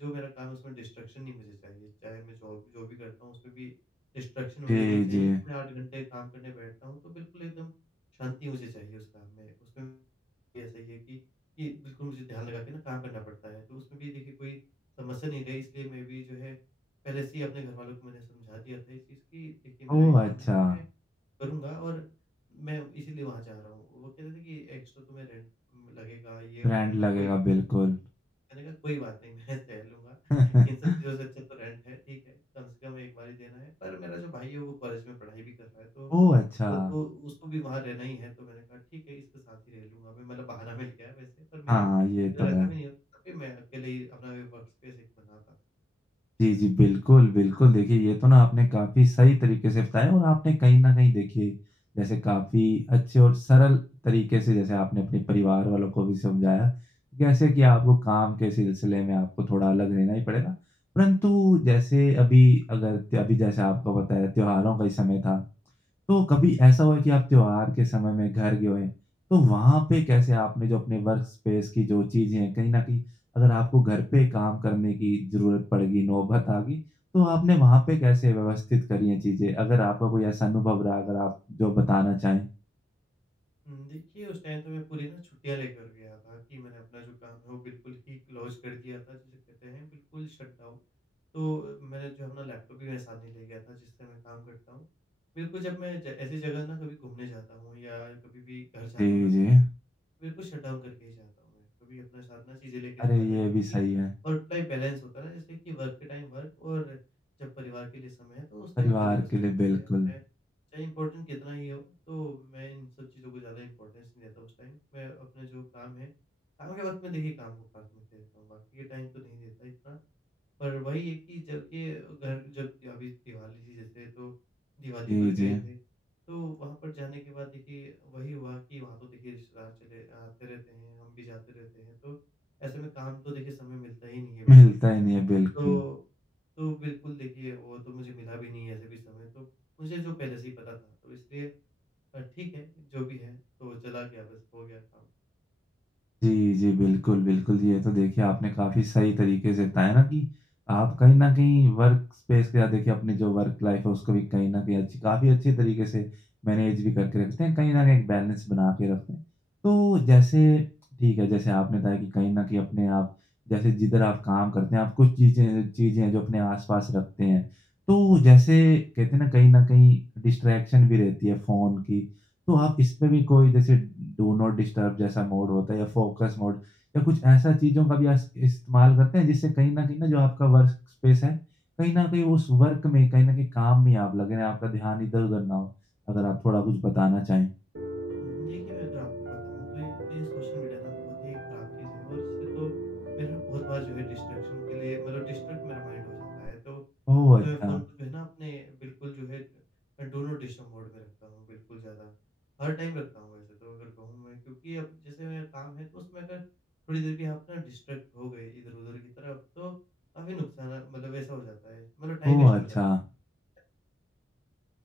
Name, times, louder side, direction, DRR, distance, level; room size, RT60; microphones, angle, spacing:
voice 1, 0.0-3.7 4.1-7.7 8.2-9.5 9.8-10.0 10.5-11.2 11.6-14.6 15.0-16.6 17.0-20.8 21.4-22.0 22.5-24.8 25.1-25.4 25.7-27.3 27.7-27.8 28.5-30.2 30.4-32.2 32.5-36.1 36.7-38.8 39.1-41.3 41.5-41.9 42.3-42.9 43.2-45.4 46.4-46.6 83.6-89.4 89.6-90.8 91.3-94.8 95.3-99.5 100.2-103.4 103.7-103.8 104.2-107.0 107.4-110.2 110.7-116.1 116.6-120.0 120.6-124.3 124.8-125.8 126.3-132.1 132.6-134.6 135.5-136.0 136.6-139.5 139.8-141.5 142.1-145.0 188.2-189.1 189.4-192.7 193.1-196.8 197.4-199.4 200.0-202.1 202.6-206.4 206.9-209.7 210.1-212.8, equal, 30° left, -2 dB, 1.6 m, -40 dB
voice 2, 4.7-5.4 19.9-20.8 26.6-28.0 30.3-31.0 36.1-36.9 41.7-42.7 46.4-51.5 52.0-56.7 57.1-60.5 61.0-65.4 66.1-68.9 69.3-73.0 73.4-76.8 77.1-82.5 99.0-99.7 103.0-104.1 108.8-110.1 125.1-125.6 134.5-135.8 146.2-150.3 150.7-152.0 152.3-156.1 156.4-159.2 159.6-160.6 161.0-163.1 163.5-167.4 167.9-172.0 172.5-176.6 176.9-180.7 181.0-181.3 181.8-185.7 186.1-187.5 197.1-197.8 212.3-213.0, left 1 dB, 10° left, -1 dB, 0.4 m, -21 dB
Piano, 187.7-196.5, right 2 dB, 65° right, 0.8 m, -37 dB
4.0 x 2.5 x 2.6 m, 0.29 s
head